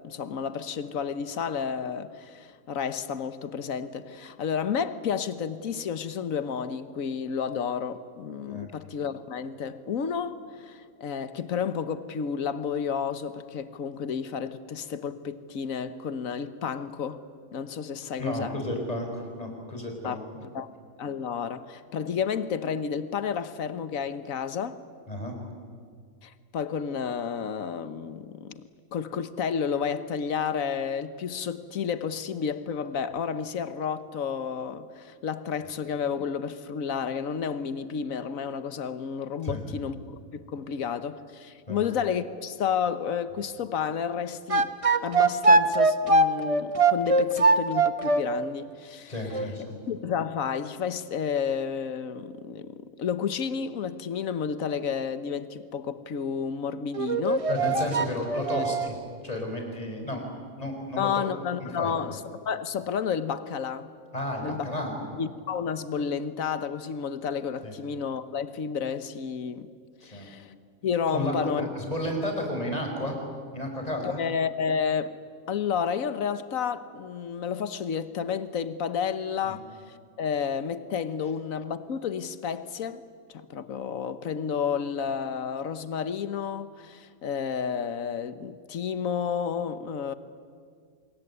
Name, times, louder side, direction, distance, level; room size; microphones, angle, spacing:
voice 1, 0.0-17.2 17.5-18.5 20.0-24.8 26.2-28.6 28.9-44.7 45.0-49.1 49.9-57.5 58.5-58.7 61.0-63.9 64.4-64.7 65.1-69.7 70.0-70.5 70.8-71.7 74.0-75.2 75.5-90.1, left 7 dB, 80° left, 1.5 m, -31 dB
voice 2, 18.2-20.2 25.1-25.3 39.4-39.6 41.7-41.8 49.1-49.6 57.5-58.9 59.2-60.2 60.6-61.3 61.6-61.9 64.1-64.9 67.6-67.7 70.0-70.3 71.1-73.2 73.5-74.2 79.4-79.6, left 1 dB, 25° left, 4.8 m, -32 dB
sound 1, 44.5-48.2 49.3-49.5 56.9-58.9, right 3 dB, 25° right, 1.0 m, -21 dB
25.5 x 22.0 x 9.6 m
omnidirectional pair, 1.4 m